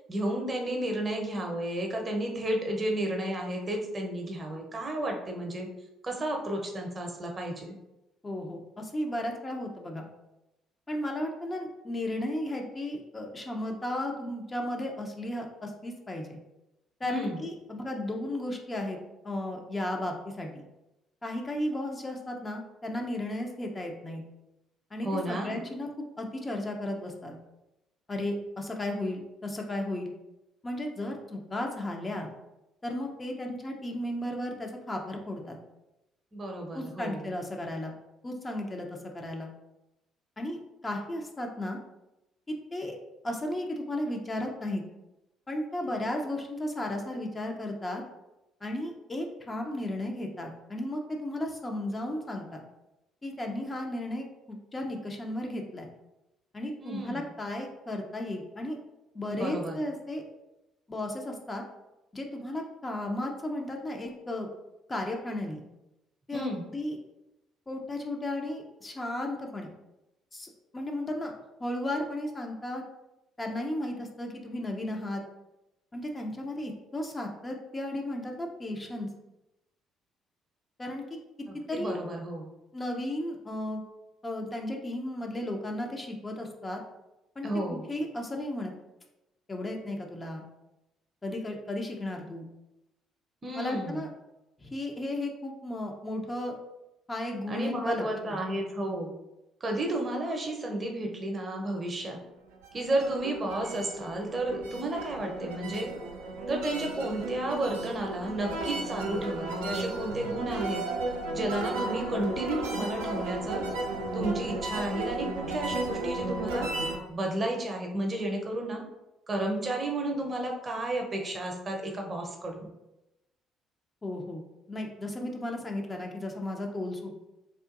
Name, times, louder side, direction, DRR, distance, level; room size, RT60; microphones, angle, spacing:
voice 1, 0.1-5.7 6.0-7.8 17.0-17.4 25.0-25.6 36.3-37.2 56.8-57.2 59.3-59.8 66.3-66.6 81.5-82.5 87.4-87.9 93.4-94.0 97.5-99.1 99.6-102.2 102.7-105.9 106.5-110.8 111.3-113.6 114.1-116.7 117.1-118.8 119.3-122.7, right 1 dB, 35° right, 1 dB, 0.7 m, -32 dB
voice 2, 8.2-10.0 10.9-16.4 17.0-19.0 19.2-20.6 21.2-24.2 24.9-25.9 26.2-27.3 28.1-30.1 30.6-32.3 32.8-35.6 36.7-37.9 38.2-39.5 40.4-40.6 40.8-41.8 42.7-43.0 43.2-44.8 45.5-48.0 48.6-52.6 53.2-55.9 56.5-58.8 59.1-60.3 60.9-61.6 62.1-64.5 64.9-65.6 66.3-67.0 67.7-69.7 70.3-71.3 71.6-72.8 73.4-75.2 75.9-79.1 80.8-81.0 81.7-82.0 82.7-83.8 84.2-86.8 87.4-88.7 89.5-90.4 91.2-92.5 93.6-94.1 94.6-96.6 97.1-98.4 124.0-124.4 124.7-127.2, left 1 dB, 25° left, 2 dB, 0.6 m, -34 dB
sound 1, 102.5-117.0, right 2 dB, 75° right, 0.4 m, -34 dB
3.6 x 2.5 x 2.5 m, 0.94 s
figure-of-eight pair, 50°, 0 cm